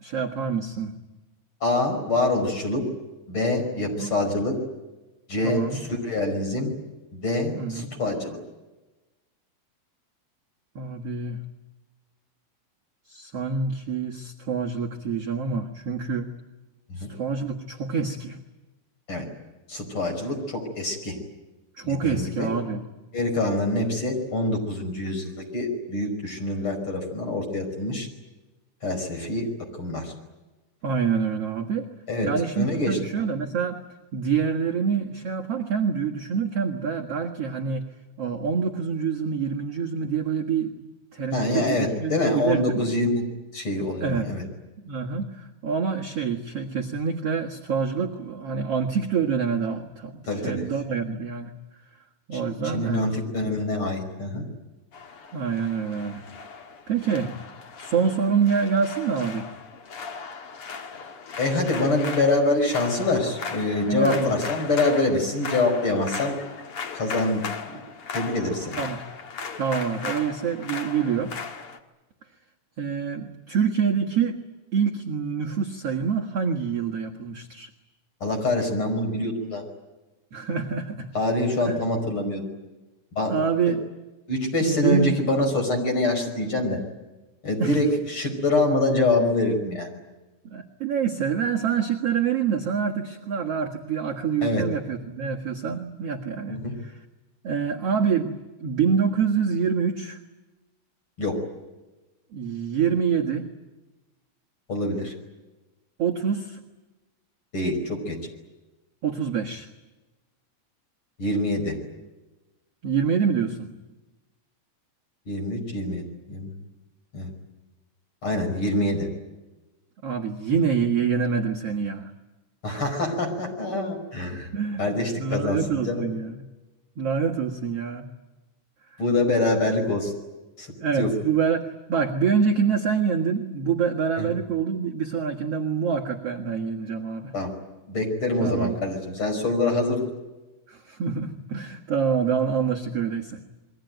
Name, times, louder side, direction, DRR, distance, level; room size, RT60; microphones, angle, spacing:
voice 1, 0.0-1.0 3.8-4.1 5.4-5.8 7.5-7.9 10.8-11.4 13.1-16.3 17.0-18.4 21.8-22.8 30.8-31.9 32.2-33.8 34.1-37.8 38.2-42.8 44.0-44.3 44.8-51.5 52.3-53.1 55.3-56.2 56.9-57.4 57.8-59.5 63.9-64.3 68.8-69.0 69.6-71.3 72.8-74.4 74.7-77.7 80.3-81.1 81.7-81.8 83.3-83.8 84.6-85.1 87.6-87.8 90.5-97.0 97.4-100.2 102.3-103.5 106.0-106.6 109.0-109.7 112.8-113.7 120.0-122.1 124.5-126.4 127.0-128.1 128.9-129.0 130.8-137.3 138.4-138.8 140.7-143.4, right 6 dB, 60° right, 0 dB, 1.7 m, -26 dB
voice 2, 1.6-2.8 3.3-4.6 5.3-6.7 7.1-8.4 16.9-17.1 19.1-19.3 19.7-21.2 21.8-22.5 23.1-28.1 28.8-29.5 29.8-30.1 32.1-32.3 32.6-33.0 41.3-43.2 43.5-44.4 50.3-50.6 52.3-54.5 61.4-66.4 66.9-67.4 67.7-67.8 68.1-68.8 78.2-79.6 81.1-82.5 83.2-83.4 83.7-83.8 84.3-86.8 87.4-89.9 94.4-94.6 96.5-96.7 101.2-101.4 104.7-105.1 107.5-108.2 111.2-111.7 115.3-116.5 117.1-117.3 118.2-119.1 122.6-124.5 124.8-126.1 129.0-130.1 130.6-130.7 130.9-131.1 134.2-134.3 137.3-137.5 137.9-140.0, left 2 dB, 30° left, 4 dB, 5.7 m, -25 dB
sound 1, 54.9-71.8, left 5 dB, 50° left, 1.7 m, -37 dB
28.0 x 22.5 x 9.2 m, 1.1 s
omnidirectional pair, 5.2 m